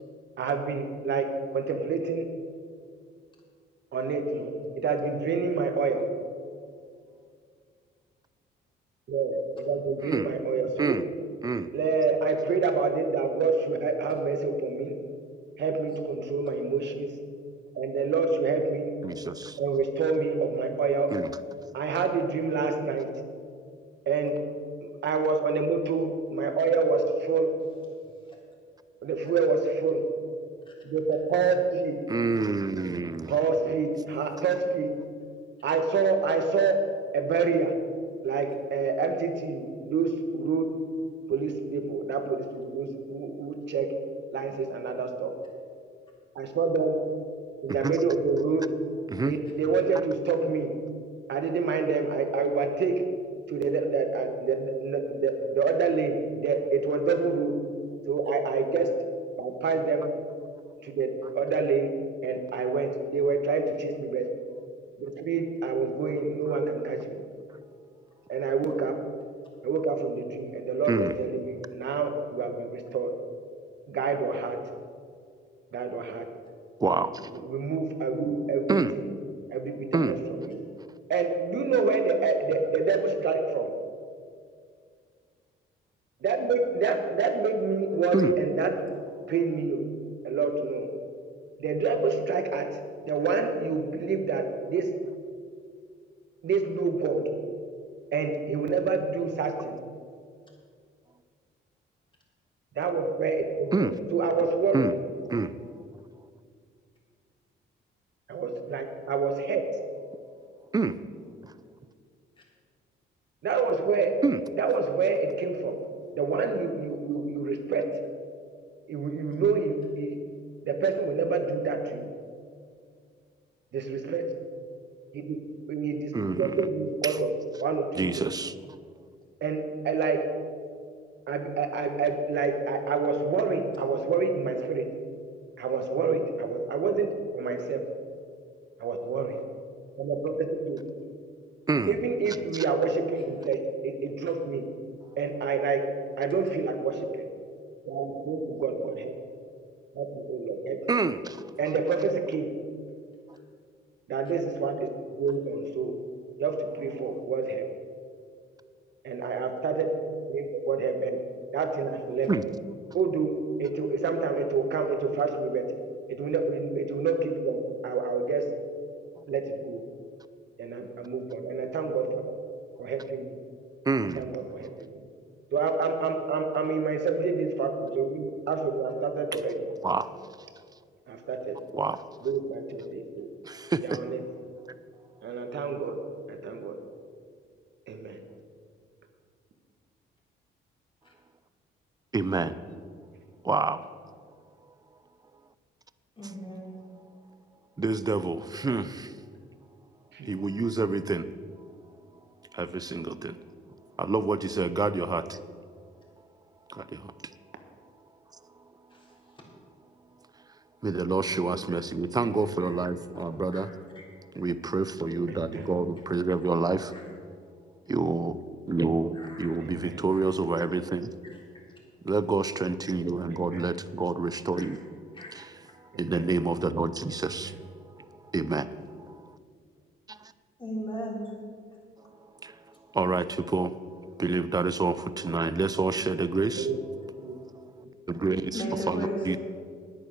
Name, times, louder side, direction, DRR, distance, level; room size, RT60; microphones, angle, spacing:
voice 1, 0.4-2.3 3.9-6.1 9.1-11.0 11.7-15.0 15.6-17.1 17.7-18.9 19.6-21.1 21.7-23.1 24.1-24.4 24.8-27.6 29.0-30.1 30.8-32.0 33.3-35.0 35.6-36.8 37.1-37.7 38.2-40.7 41.3-43.9 44.3-45.4 46.3-47.0 47.6-48.7 49.2-50.8 51.3-53.1 53.5-57.6 58.1-59.0 59.4-60.1 60.8-61.9 62.2-64.3 65.0-67.2 68.3-69.0 69.6-73.2 73.9-74.6 75.7-76.3 77.0-77.1 77.4-79.1 79.5-80.6 81.1-83.7 86.2-88.8 89.3-89.9 90.2-90.9 91.6-92.8 93.0-95.0 96.4-97.3 98.1-99.8 102.7-104.9 108.3-109.6 113.4-114.2 114.6-115.8 116.1-118.0 118.9-120.2 120.6-122.1 123.7-124.3 125.1-127.3 127.6-128.3 129.4-130.3 131.3-134.9 135.6-137.9 138.8-139.4 140.0-140.8 141.9-144.7 145.2-145.9 146.2-147.3 147.9-149.1 149.9-151.0 151.6-152.5 154.1-154.9 155.2-155.9 156.4-157.7 159.0-160.0 160.3-161.2 161.5-162.3 162.9-165.7 166.1-168.5 169.3-169.8 170.6-172.2 172.8-173.4 174.1-175.0 175.5-179.6 181.1-181.6 182.2-183.3 183.8-184.2 185.2-186.0 186.3-186.8 187.9-188.2 200.1-200.3 215.3-215.7 219.6-220.0 223.3-223.6 225.9-226.2 236.6-236.8 237.2-237.4, right 4 dB, 65° right, 7 dB, 1.4 m, -27 dB
voice 2, 19.0-19.6 21.1-21.3 32.1-33.3 47.7-48.0 49.1-49.3 70.9-71.1 76.8-77.3 78.7-78.9 79.9-80.1 88.1-88.3 103.7-103.9 104.7-104.9 105.3-105.5 110.7-111.0 111.4-111.5 114.2-114.4 126.1-126.7 127.0-127.2 127.9-128.5 141.7-141.9 142.5-142.6 150.9-151.4 162.3-162.4 173.9-174.3 179.8-180.1 181.7-182.0 183.4-184.0 192.1-192.5 193.4-193.8 197.8-199.1 200.2-201.3 202.5-203.4 204.0-205.4 206.7-207.1 210.8-213.7 214.3-216.9 217.9-218.4 218.7-221.1 222.0-224.8 225.3-225.5 226.0-227.5 228.0-228.1 228.3-228.7 229.0-229.2 230.1-230.3 232.4-232.6 232.9-233.8 234.0-236.7 238.1-239.4, right 3 dB, 20° right, 15 dB, 0.5 m, -28 dB
voice 3, 196.2-196.8 208.9-209.1 213.1-213.2 213.5-213.6 213.9-214.0 216.9-217.0 219.1-219.5 220.1-220.2 224.6-224.7 225.1-225.4 230.6-231.3 238.5-239.4, equal, 25° left, -2 dB, 3.5 m, -36 dB
9.8 x 9.1 x 6.6 m, 2.1 s
cardioid pair, 90°, 20 cm